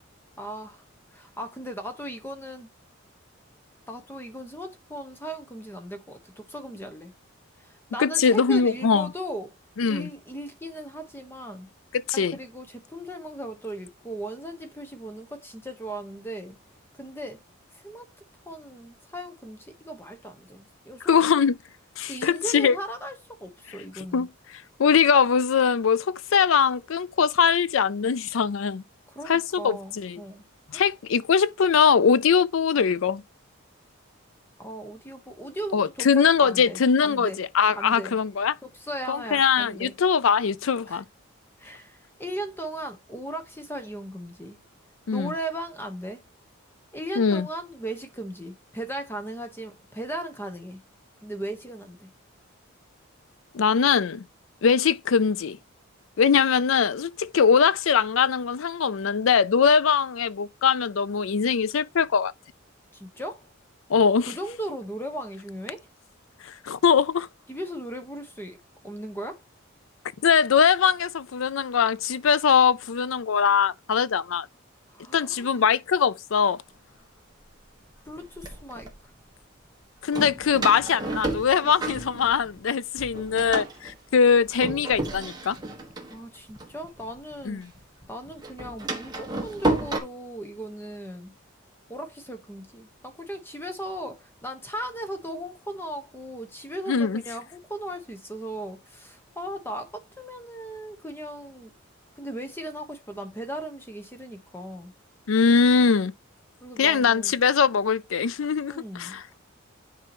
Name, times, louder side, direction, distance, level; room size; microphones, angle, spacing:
voice 1, 0.4-0.8 1.1-2.7 3.9-7.1 7.6-9.5 9.9-11.7 12.1-16.6 16.9-17.4 17.7-18.1 18.4-21.1 21.4-21.5 22.1-24.3 29.1-30.4 30.7-30.8 34.6-37.4 37.7-38.2 38.7-39.9 40.9-41.0 41.6-44.6 45.1-46.2 46.9-50.8 51.2-52.1 62.9-63.4 64.3-65.9 67.5-68.6 68.8-69.4 74.9-75.6 78.0-79.1 86.1-87.7 88.1-91.3 91.9-101.7 102.1-104.9 106.6-107.4 108.7-109.4, right 1 dB, 10° left, 1.2 m, -37 dB
voice 2, 8.0-9.1 9.8-10.1 12.2-12.4 21.1-21.6 22.0-22.8 24.0-24.3 24.8-28.8 29.3-30.2 30.7-33.2 35.7-38.5 39.1-41.1 45.1-45.3 47.2-47.5 53.5-54.2 54.6-55.6 56.2-62.3 63.9-64.3 66.4-67.3 70.2-74.5 75.1-76.6 80.0-85.6 87.5-87.7 96.9-97.2 105.3-106.1 106.8-109.2, left 6 dB, 70° left, 0.4 m, -22 dB
Door, 77.0-77.1 77.8-78.9 80.1-82.7 83.0-87.5 87.8-90.0, right 2 dB, 20° right, 1.4 m, -32 dB
10.0 x 4.7 x 3.0 m
head